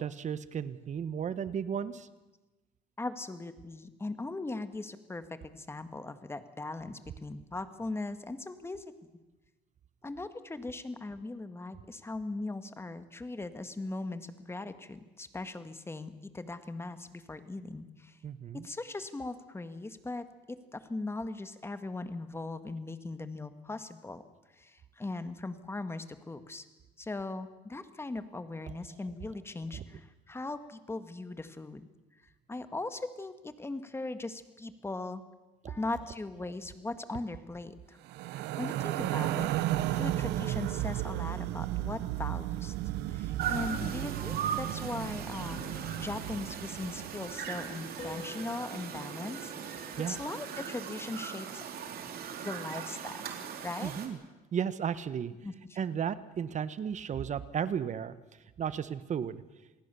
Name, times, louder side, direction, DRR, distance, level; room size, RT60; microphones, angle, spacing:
voice 1, 0.0-2.1 18.2-18.6 29.7-29.8 50.0-50.2 53.8-54.2 54.5-55.3 55.8-58.1 58.6-59.4, right 8 dB, 45° right, 15 dB, 1.1 m, -34 dB
voice 2, 3.0-8.8 10.0-18.2 18.6-24.2 24.5-26.7 27.0-31.9 32.5-35.2 35.7-38.0 38.3-42.8 43.1-49.8 50.1-51.6 52.4-53.2 53.6-53.9 55.4-55.9, left 2 dB, 15° left, 10 dB, 1.7 m, -39 dB
sound 1, 38.0-47.4, right 14 dB, 90° right, 0.9 m, -34 dB
sound 2, 43.4-54.1, right 8 dB, 65° right, 3.2 m, -39 dB
sound 3, 45.5-47.3 48.0-50.6, left 4 dB, 40° left, 2.2 m, -50 dB
27.0 x 19.0 x 7.0 m, 1.1 s
cardioid pair, 110°, 17 cm